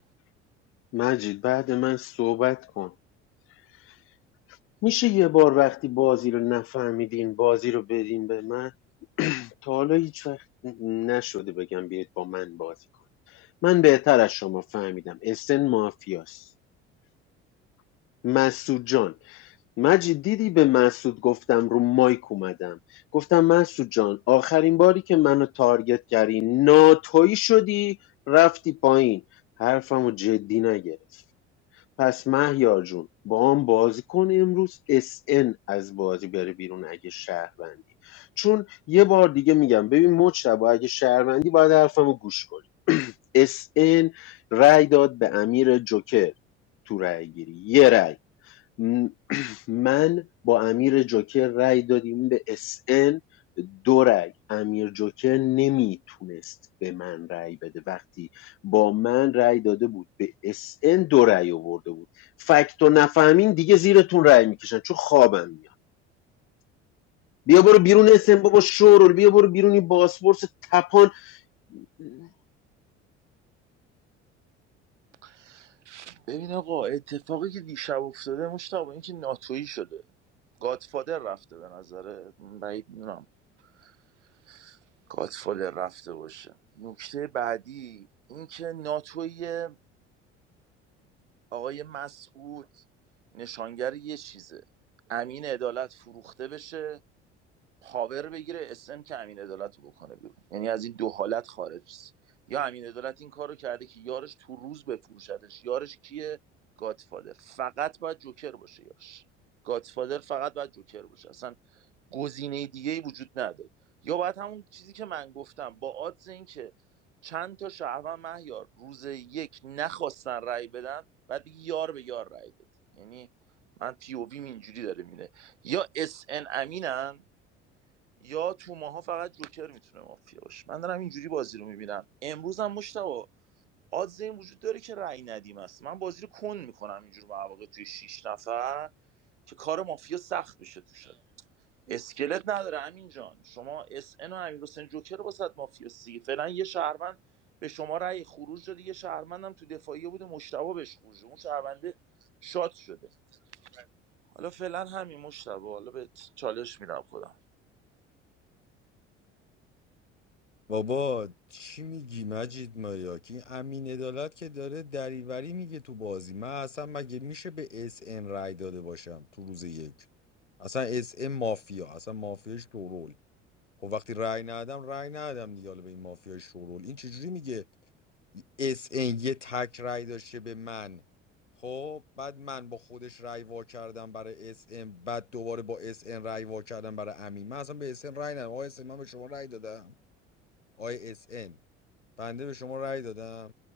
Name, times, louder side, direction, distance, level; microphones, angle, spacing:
voice 1, 0.9-2.9 4.8-8.7 9.2-10.4 10.6-12.7 13.6-16.4 18.2-19.1 19.8-22.8 23.1-28.0 28.3-29.2 29.6-31.0 32.0-37.7 38.4-42.6 42.9-46.3 46.9-48.2 48.8-53.2 53.6-56.5 56.8-58.3 58.6-62.0 62.5-65.5 67.5-71.1 71.7-72.3, left 18 dB, 40° left, 0.5 m, -20 dB
voice 2, 75.2-80.0 80.6-83.3 83.8-84.0 84.5-84.8 85.1-89.8 91.5-92.7 93.3-94.6 95.1-97.0 97.8-102.1 102.5-106.4 106.8-109.2 109.6-111.6 112.1-113.7 114.0-116.7 117.2-121.0 121.3-122.5 123.0-123.3 123.8-127.2 128.2-133.3 133.9-138.9 139.5-141.0 141.9-147.2 147.6-151.9 152.4-153.0 154.4-157.3, right 10 dB, 75° right, 1.9 m, -35 dB
voice 3, 160.7-169.9 170.6-173.2 173.8-177.6 178.3-181.0 181.6-189.9 190.8-191.6 192.2-193.5, left 5 dB, 85° left, 1.5 m, -36 dB
figure-of-eight pair, 60°, 35 cm